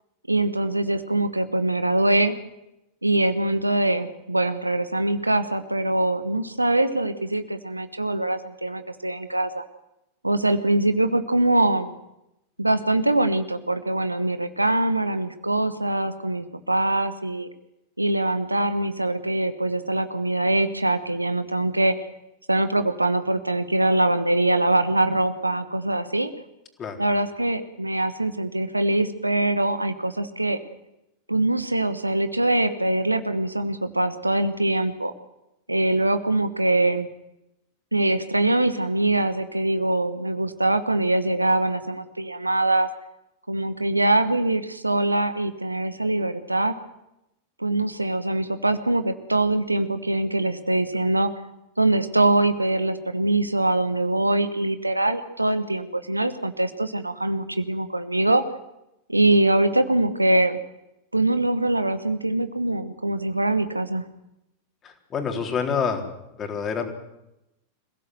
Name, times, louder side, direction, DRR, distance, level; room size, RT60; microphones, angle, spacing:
voice 1, 0.3-2.3 3.0-9.6 10.2-11.9 12.6-17.5 18.0-21.9 22.5-26.3 27.0-30.6 31.3-35.1 35.7-37.1 37.9-42.9 43.5-46.8 47.6-51.3 51.8-58.4 59.1-60.6 61.1-64.0, right 2 dB, 85° right, 11 dB, 1.3 m, -23 dB
voice 2, 64.8-66.0 66.4-66.8, left 6 dB, 25° left, 4 dB, 4.0 m, -27 dB
26.0 x 16.5 x 7.9 m, 0.90 s
figure-of-eight pair, 90°, 0 cm